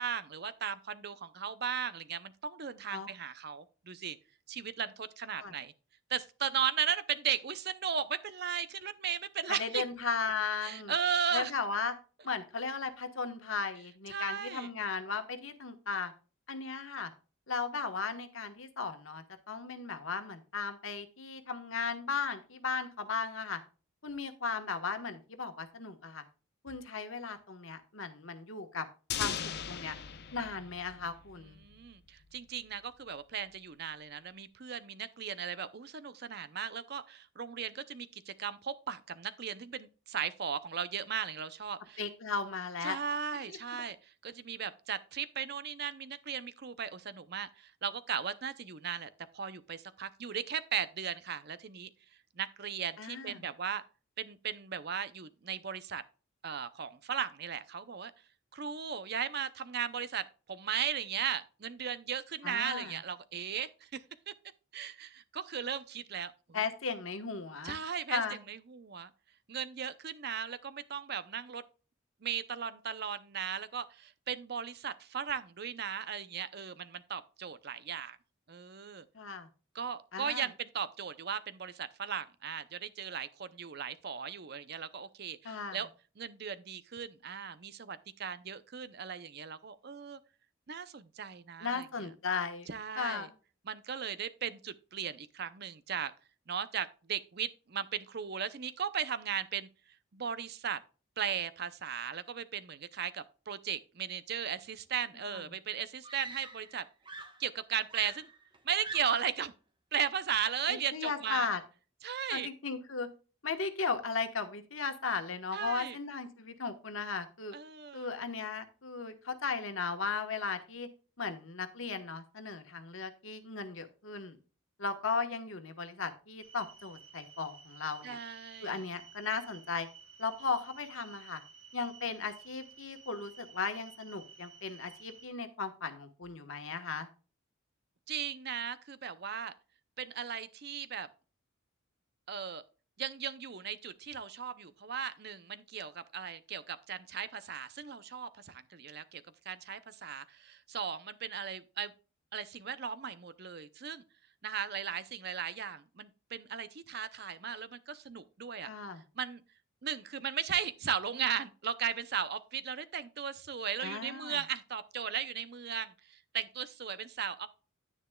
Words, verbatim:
บ้าง หรือว่าตามคอนโดของเขาบ้าง อะไรเงี้ย มันต้องเดินทเางนาไปะ หาเขา ดูสิ ชีวิตรันทดขนาคด่ไหน ะ แต่ ส แต่นอน นั้นน่ะเป็นเด็ก อุ๊ย สนุก ไม่เป็นไร ขึ้นรถเมล์ไม่เป็น อา ไร ได้เดินทาง เออ ได้แบบว่า เหมือน เขาเรียกว่าอะไร ผจญภัยในใชการที่ท่ ำงานว่า ไปที่ต่าง ๆ อันเนี้ยค่ะ แล้วแบบว่าในการที่สอนเนาะ จะต้องเป็นแบบว่าเหมือนตามไปที่ทำงานบ้าง ที่บ้านเขาบ้างอะค่ะ คุณมีความแบบว่าเหมือนที่บอกว่าสนุกอะค่ะ คุณใช้เวลาตรงเนี้ย เหมือน เหมือนอยู่กับความสุขตรงเนี้ยนานไหมอะคะคุอืณ? ม จริง ๆ นะ ก็คือแบบว่า แพลน จะอยู่นานเลยนะ แล้วมีเพื่อน มีนักเรียนอะไรแบบ โอ้ สนุกสนานมาก แล้วก็โรงเรียนก็จะมีกิจกรรมพบปะกับนักเรียน ซึ่งเป็นสายฝอของเราเยอะมาก ไรเงี้ย เราชอบ สเปกเรามาแล้ใว ช่ ๆ ก็จะมีแบบจัดทริปไปโน่นนี่นั่น มีนักเรียน มีครูไป โอ้ สนุกมาก เราก็กะว่าน่าจะอยู่นานแหละ แต่พออยู่ไปสักพัก อยู่ได้แค่ แปด เดือนค่ะ แล้วทีนี้นักเรียนอที่เป็นแบา บว่า เป็น เป็นแบบว่าอยู่ในบริษัท เอ่อ ของฝรั่งนี่แหละ เขาก็บอกว่า "ครูย้ายมาทำงานบริษัทผมไหม?" อะไรเงี้ย "เงินเดือนเยอะขึ้นนะ" อะไรเงี้ย เออ ราก็ เอ๊ะ ก็คือเริ่มคิดแล้ว อแุพ้๊ย เสียงในหัว ใช่ แพค้่เสียงะ ในหัว เงินเยอะขึ้นนะ แล้วก็ไม่ต้องแบบนั่งรถเมล์ตลอน ๆ นะ แล้วก็เป็นบริษัทฝรั่งด้วยนะ อะไรอย่างเงี้ย เออ มัน มันตอบโจทย์หลายอย่าง เออ ค่ะ ก็ อก็ยังา เป็นตอบโจทย์อยู่ว่า เป็นบริษัทฝรั่ง อา จะได้เจอหลายคนอยู่ หลายฝออยู่ อะไรอย่างเงี้ย เราก็โอเค ค่แล้วะ เงินเดือนดีขึ้น อา มีสวัสดิการเยอะขึ้น อะไรอย่างเงี้ย เราก็ เออ น่าสนใจนะ น่อาะไรเงี้ย สนใจ ใช่ ค่ะ มันก็เลยได้เป็นจุดเปลี่ยนอีกครั้งหนึ่งจาก เนาะ จากเด็กวิทย์มาเป็นครู แล้วทีนี้ก็ไปทำงานเป็นบริษัทแปลภาษา แล้วก็ไปเป็นเหมือนคล้าย ๆ กับพรอเจกต์ Manager Assistant เอค่อ ไปะ เป็น แอสซิสแตนต์ ให้บริษัทเกี่ยวกับการแปล ซึ่งไม่ได้เกี่ยวอะไร กับ แปลภาษาเลย เรียนวิทยจบามา ศาสตร์ ใช่ เอาจริง ๆ คือไม่ได้เกี่ยวอะไรกับวิทยาศาสตร์เลยเนาใชะ เพราะว่าเส้่ นทางชีวิตของคุณน่ะค่ะ คือ คือเออ อันเนี้ย คือเข้าใจเลยนะว่า เวลาที่เหมือนนักเรียนเนาะ เสนอทางเลือกที่เงินเยอะขึ้น แล้วก็ยังอยู่ในบริษัทที่ตอบโจทย์สายฝอของเราใชเนี่ย คืออัน่ เนี้ยก็น่าสนใจ แล้วพอเข้าไปทำอะค่ะ ยังเป็นอาชีพที่คุณรู้สึกว่ายังสนุก ยังเป็นอาชีพที่ในความฝันของคุณอยู่ไหมอะคะ? จริงนะ คือแบบว่าเป็นอะไรที่แบบ เอ่อ ยัง ยังอยู่ในจุดที่เราชอบอยู่ เพราะว่า หนึ่ง มันเกี่ยวกับอะไร เกี่ยวกับการใช้ภาษา ซึ่งเราชอบภาษาอังกฤษอยู่แล้ว เกี่ยวกับการใช้ภาษา สอง มันเป็นอะไร ไอ อะไร สิ่งแวดล้อมใหม่หมดเลย ซึ่งนะคะ หลาย ๆ สิ่งหลาย ๆ อย่าง มันเป็นอะไรที่ท้าทายมาก แล้วมันก็สนุกด้วยคอะ ่ะ มัน หนึ่ง คือมันไม่ใช่สาวโรงงาน เรากลายเป็นสาวออฟฟิศ เราได้แต่งตัวสวย เราออยู่ในเมือง า อะ ตอบโจทย์แล้วอยู่ในเมือง แต่งตัวสวยเป็นสาวออฟ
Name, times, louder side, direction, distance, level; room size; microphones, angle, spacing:
voice 1, 0.0-4.2 4.5-5.7 6.1-9.8 10.6-11.5 14.1-14.7 31.6-42.0 42.8-51.9 52.4-53.8 54.2-56.0 56.4-58.1 58.5-64.3 64.7-66.6 67.6-68.2 68.5-69.1 69.5-71.6 72.2-78.2 78.5-79.0 79.7-85.9 86.2-90.2 90.7-91.9 92.7-93.3 93.7-96.1 96.5-99.7 100.1-100.8 101.2-106.8 107.4-108.3 108.6-109.5 109.9-111.5 112.0-112.5 115.5-116.0 117.5-118.1 128.0-128.7 138.1-139.5 140.0-141.1 142.3-142.6 143.0-151.9 152.3-154.0 154.4-158.7 159.2-159.4 159.8-167.5, right 8 dB, 50° right, 0.6 m, -36 dB
voice 2, 9.5-10.9 11.3-11.9 12.2-16.1 16.5-17.1 17.5-23.6 24.0-26.2 26.6-28.9 29.2-30.0 30.3-31.6 42.0-43.0 43.3-43.6 53.0-53.4 62.4-63.0 66.5-67.8 68.1-68.4 79.1-79.5 80.1-80.5 85.4-85.8 91.6-92.7 93.0-93.3 105.3-105.4 110.7-111.6 112.3-113.1 113.4-117.6 117.9-120.9 121.2-124.4 124.8-128.2 128.6-129.9 130.2-131.4 131.7-137.1 158.6-159.0 163.8-164.4, left 5 dB, 75° left, 1.3 m, -36 dB
sound 1, 29.1-31.9, left 8 dB, 50° left, 0.7 m, -39 dB
Screaming, 105.2-105.3 106.0-106.8 107.1-109.4 110.3-110.6, right 3 dB, 25° right, 1.2 m, -45 dB
sound 2, 126.4-135.3, right 6 dB, 85° right, 3.8 m, -54 dB
9.8 x 9.8 x 2.3 m
head